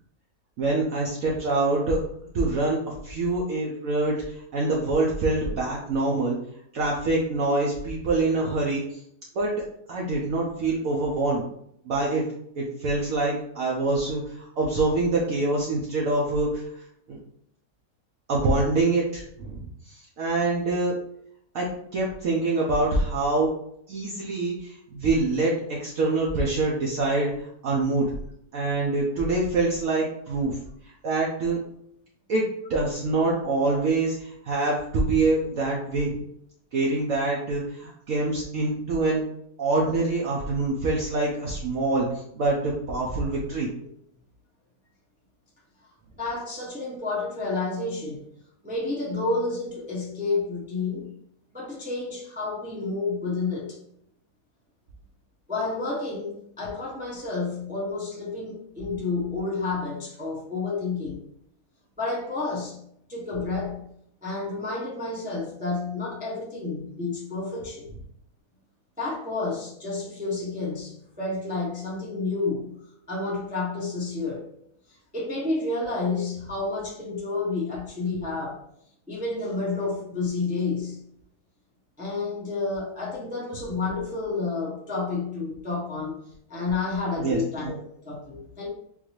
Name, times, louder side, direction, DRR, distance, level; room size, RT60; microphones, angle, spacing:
voice 1, 0.6-2.0 2.3-6.4 6.7-9.0 9.3-9.5 9.9-11.4 11.8-12.2 12.6-16.6 17.1-17.2 18.3-20.9 21.5-21.7 21.9-23.5 23.9-27.3 27.6-28.1 28.5-30.6 30.8-31.6 32.3-36.2 36.7-39.2 39.6-42.1 42.3-43.7 87.2-87.4, right 2 dB, 65° right, -3 dB, 1.0 m, -25 dB
voice 2, 46.2-48.3 48.6-51.1 51.5-53.8 55.5-61.2 62.0-62.8 63.1-63.8 64.2-67.9 69.0-72.7 73.1-74.5 75.1-78.6 79.1-81.0 82.0-86.2 86.5-87.7 88.0-88.7, left 3 dB, 10° right, -4 dB, 0.4 m, -30 dB
3.8 x 2.6 x 3.0 m, 0.71 s
omnidirectional pair, 1.7 m